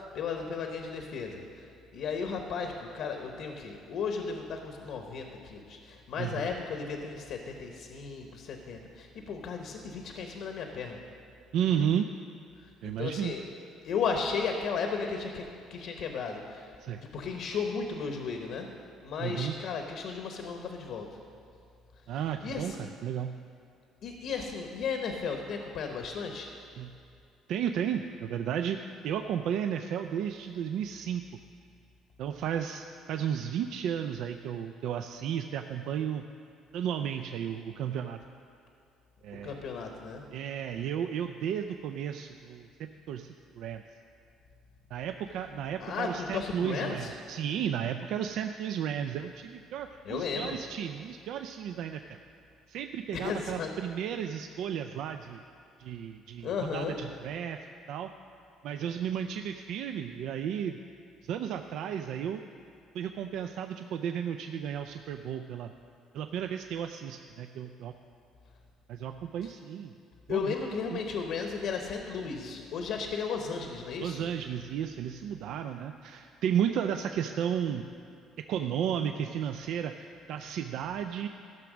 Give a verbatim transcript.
pela, pela linha de defesa. E aí o rapaz, cara, eu tenho o quê? Hoje eu devo estar com uns noventa quilos. Mas na época eu devia ter uns setenta e cinco, setenta. E pô, um cara de cento e vinte cai em cima da minha perna. Uhum. Eu então assim, eu achei aquela época que tinha, que tinha quebrado. Certo. Porque inchou muito o meu joelho, né? Mas, uhum. cara, questão de uma semana eu tava de volta. Ah, que e bom, assim, cara, legal. E, e assim, e a N F L, tu tem acompanhado bastante? Tenho, tenho. Na verdade, eu acompanho a N F L desde dois mil e cinco. Então faz, faz uns vinte anos aí que eu, que eu assisto e acompanho anualmente aí o, o campeonato. É, o campeonato, né? É, eu, eu desde o começo, eu sempre torci pro Rams. Na época, na época ah, era o Saint Louis Rams? Sim, na época era o Saint Louis Rams. Era o time pior, eu os lembro. piores times, os piores times da N F L. Sempre pegava aquelas primeiras escolhas lá de, de, de uhum. rodada de draft e tal. Mas eu me mantive firme e aí, uns anos atrás, aí eu fui recompensado de poder ver meu time ganhar o Super Bowl pela, pela primeira vez que eu assisto, né? Que eu, eu, mas eu acompanho sim. Eu lembro que realmente o Rams ele era Saint Louis. Hoje acho que ele é Los Angeles, não é isso? Los Angeles, isso. Eles se mudaram, né? Tem muita dessa questão econômica e financeira da cidade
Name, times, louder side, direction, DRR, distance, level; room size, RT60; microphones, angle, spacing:
voice 1, 0.0-11.0 12.6-13.4 13.8-16.7 17.1-18.7 19.0-21.2 22.1-22.8 24.0-26.5 39.3-40.3 45.8-47.1 50.0-50.6 53.1-53.7 56.4-57.0 69.4-69.5 70.3-74.2, left 5 dB, 65° left, 4 dB, 0.9 m, -35 dB
voice 2, 6.2-6.5 11.5-12.1 12.8-13.3 16.8-17.0 19.2-19.5 22.1-23.4 26.8-26.9 27.5-31.2 32.2-36.2 36.7-38.2 39.2-39.7 40.3-43.8 44.9-52.2 52.7-55.4 55.8-57.6 57.9-58.1 58.6-60.8 61.2-62.4 62.9-65.7 66.1-67.9 68.9-69.9 70.3-70.5 70.9-71.0 74.0-77.9 78.5-81.3, right 9 dB, 70° right, 7 dB, 0.4 m, -33 dB
13.5 x 6.0 x 6.2 m, 2.4 s
cardioid pair, 110°, 0 cm